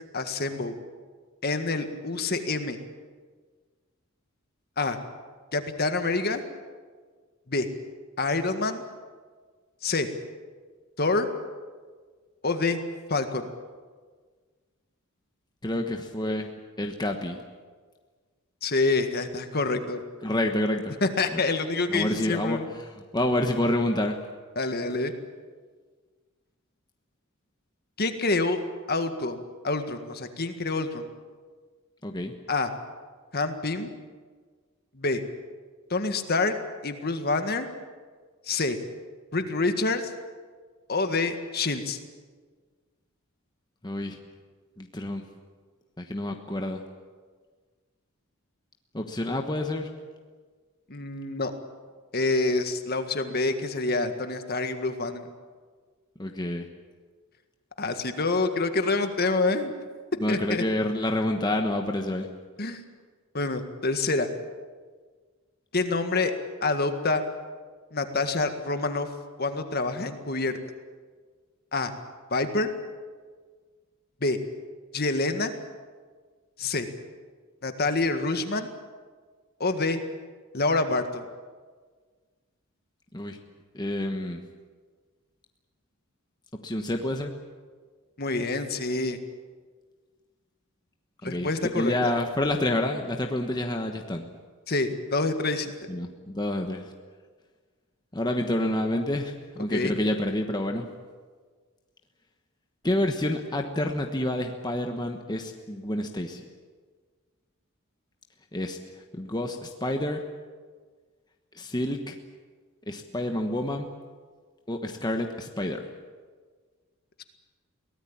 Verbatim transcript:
Assemble en el U C M? A. Capitán América. B. Iron Man. C. Thor. O D. Falcon. Creo que fue el Capi. Sí, ya está, correcto. Correcto, correcto. El único que vamos, si, vamos, vamos a ver si puedo remontar. Dale, dale. ¿Qué creó Auto, Ultron? O sea, ¿quién creó Ultron? Ok. A. Hank Pym. B. Tony Stark y Bruce Banner. C. Reed Richards. O D. Shields. Uy, Ultron. Es que no me acuerdo. ¿Opción A puede ser? No. Es la opción B, que sería Tony Stark y Bruce Banner. Ok. Así no, creo que remontemos, ¿eh? No, creo que la remontada no va a aparecer hoy. Bueno, tercera. ¿Qué nombre adopta Natasha Romanoff cuando trabaja encubierta? A. Viper. B. Yelena. C. Natalie Rushman. O D. Laura Barton. Uy. Eh, ¿Opción C puede ser? Muy bien, sí. Okay. Respuesta correcta. Ya fueron las tres, ¿verdad? Las tres preguntas ya, ya están. Sí, dos de tres. No, dos de tres. Ahora mi turno nuevamente, aunque okay. Creo que ya perdí, pero bueno. ¿Qué versión alternativa de Spider-Man es Gwen Stacy? ¿Es Ghost Spider, Silk, Spider-Man Woman o Scarlet Spider?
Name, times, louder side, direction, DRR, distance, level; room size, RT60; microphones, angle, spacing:
voice 1, 0.1-0.7 1.4-2.8 4.8-5.0 5.5-6.4 7.5-7.7 8.2-8.8 9.8-10.1 11.0-11.3 12.4-12.8 13.1-13.5 18.6-20.0 21.0-22.7 24.6-25.1 28.0-28.6 28.9-29.4 29.6-31.1 32.5-32.7 33.3-33.9 34.9-35.2 35.9-36.5 36.8-37.7 38.5-38.8 39.3-40.1 40.9-42.0 50.9-51.5 52.1-55.3 57.8-59.7 60.3-60.6 62.6-62.8 63.3-64.3 65.7-66.3 66.6-67.2 67.9-69.1 69.4-70.6 71.7-71.9 72.3-72.7 74.2-74.4 74.9-75.5 76.6-76.9 77.6-78.7 79.6-80.0 80.5-81.2 88.2-89.2 91.2-92.1 94.7-95.7 99.7-99.9, left 3 dB, 45° left, 7 dB, 1.8 m, -27 dB
voice 2, 15.6-16.5 16.8-17.4 20.2-20.9 21.3-21.4 21.9-22.8 23.1-24.2 32.0-32.3 43.8-44.2 44.8-45.2 46.0-46.8 48.9-49.9 56.2-56.6 60.2-62.3 83.1-83.4 83.7-84.4 86.6-87.3 91.2-91.5 91.7-94.2 95.9-96.9 98.1-100.9 102.8-106.4 108.5-108.8 109.2-110.2 111.6-112.2 112.9-113.9 114.7-115.8, left 1 dB, 20° left, 3 dB, 1.2 m, -28 dB
23.5 x 17.5 x 8.8 m, 1.5 s
head